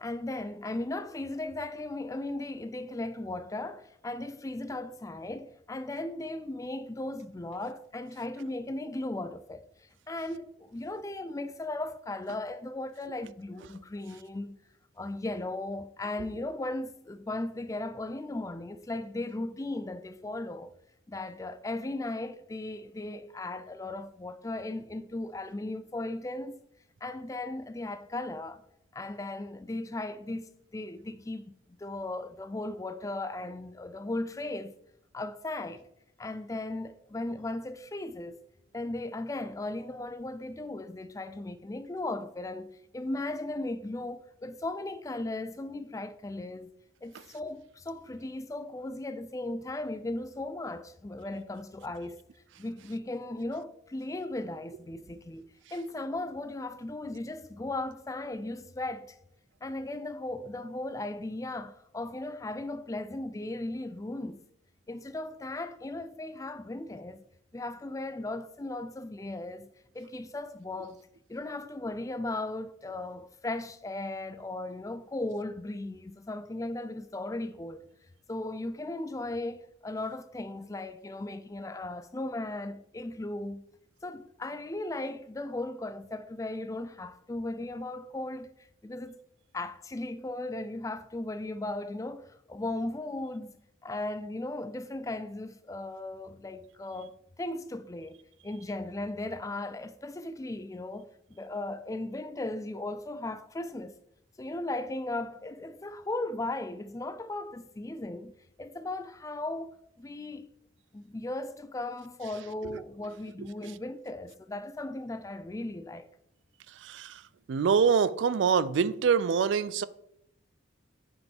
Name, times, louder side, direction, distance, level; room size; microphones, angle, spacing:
voice 1, 0.0-14.6 15.0-20.7 21.1-26.5 27.0-28.6 28.9-31.5 31.8-34.7 35.1-35.9 36.2-38.4 38.7-46.7 47.0-52.2 52.6-59.2 59.6-64.4 64.9-67.2 67.5-69.7 69.9-77.9 78.3-83.6 84.0-88.5 88.8-89.2 89.5-93.5 93.8-103.9 104.4-110.5 110.9-116.1, left 2 dB, 15° left, 0.3 m, -37 dB
voice 2, 116.8-117.2 117.5-119.8, right 6 dB, 65° right, 0.3 m, -25 dB
9.4 x 5.0 x 3.5 m
head